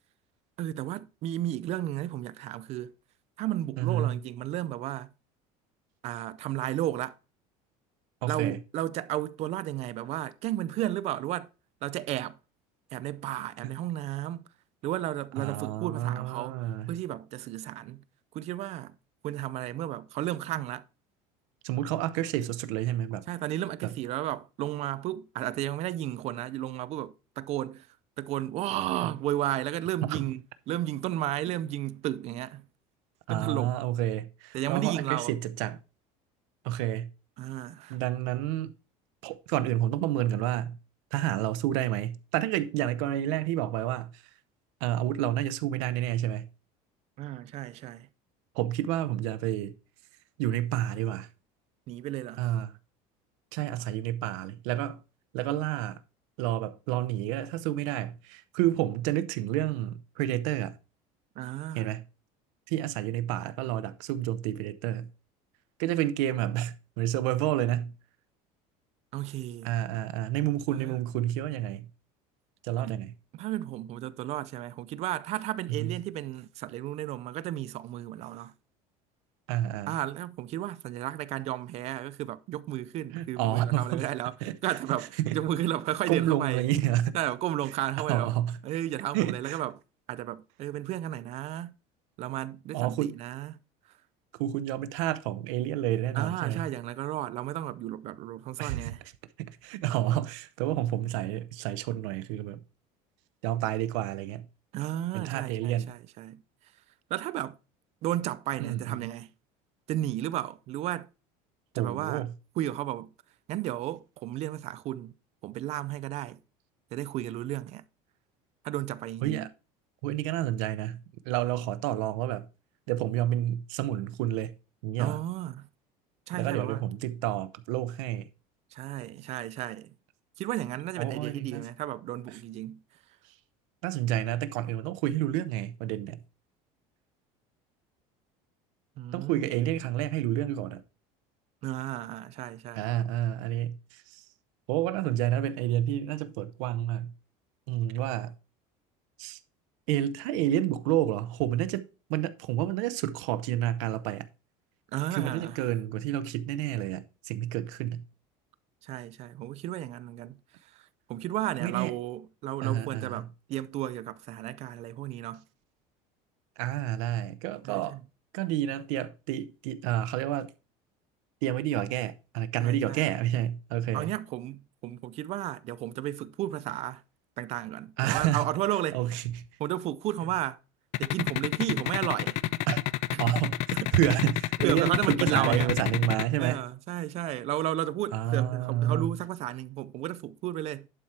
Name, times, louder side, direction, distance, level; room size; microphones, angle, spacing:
voice 1, 0.6-2.9 3.4-5.1 6.0-7.2 8.3-11.5 11.8-12.4 12.9-14.4 14.8-16.6 16.9-18.0 18.3-18.9 19.2-20.8 23.3-27.9 28.2-32.6 33.3-33.7 34.5-35.3 37.4-38.0 47.2-48.1 51.9-52.5 61.4-61.9 69.1-69.7 70.7-70.9 72.8-73.0 73.3-78.5 79.9-84.3 84.6-85.1 85.3-86.7 87.1-88.4 88.6-89.8 90.1-91.7 92.2-93.5 96.1-99.0 104.7-106.4 107.1-107.6 108.0-109.3 109.9-111.1 111.7-112.2 112.6-113.1 113.5-115.1 115.4-116.4 116.9-117.8 118.6-119.5 125.0-125.7 126.3-126.8 128.7-129.9 130.4-132.8 139.0-139.4 141.6-142.9 154.9-155.6 158.8-160.4 161.1-165.4 167.6-168.0 172.6-173.0 173.9-177.0 177.4-179.0 179.6-180.6 181.0-182.4 183.1-183.2 183.7-183.9 184.2-184.3 184.6-185.7 186.4-190.9, right 14 dB, 45° right, 0.5 m, -33 dB
voice 2, 3.8-4.2 8.2-8.6 13.6-13.7 15.4-16.9 20.5-20.6 21.6-23.2 23.8-23.9 30.1-30.2 33.3-35.8 36.6-37.1 37.9-38.7 39.2-40.8 41.1-44.2 44.8-46.5 48.6-49.7 50.4-51.3 52.4-52.7 53.5-55.0 55.3-56.0 56.4-60.7 61.7-62.0 62.7-65.1 65.8-67.9 69.6-71.9 72.6-73.1 75.7-76.0 79.5-79.9 83.1-84.1 84.4-84.6 85.2-85.4 86.1-87.1 88.0-88.6 89.1-89.6 92.7-93.2 94.4-96.7 98.6-98.9 99.4-102.6 103.4-104.5 105.1-105.9 108.6-109.1 111.8-112.3 119.2-119.5 120.0-122.5 122.9-124.5 124.8-125.2 126.4-128.3 131.0-131.6 133.8-136.2 139.1-140.8 142.8-144.2 144.7-147.1 147.7-148.3 149.2-149.4 149.9-154.3 155.1-158.0 161.6-161.9 162.6-163.3 166.6-168.0 168.3-170.5 171.4-174.1 178.0-178.5 178.9-179.4 182.7-182.8 183.2-186.6 188.1-189.1, right 13 dB, 90° right, 0.7 m, -29 dB
sound 1, 180.9-186.2, left 16 dB, 45° left, 0.4 m, -28 dB
11.0 x 4.7 x 4.3 m
cardioid pair, 155°, 15 cm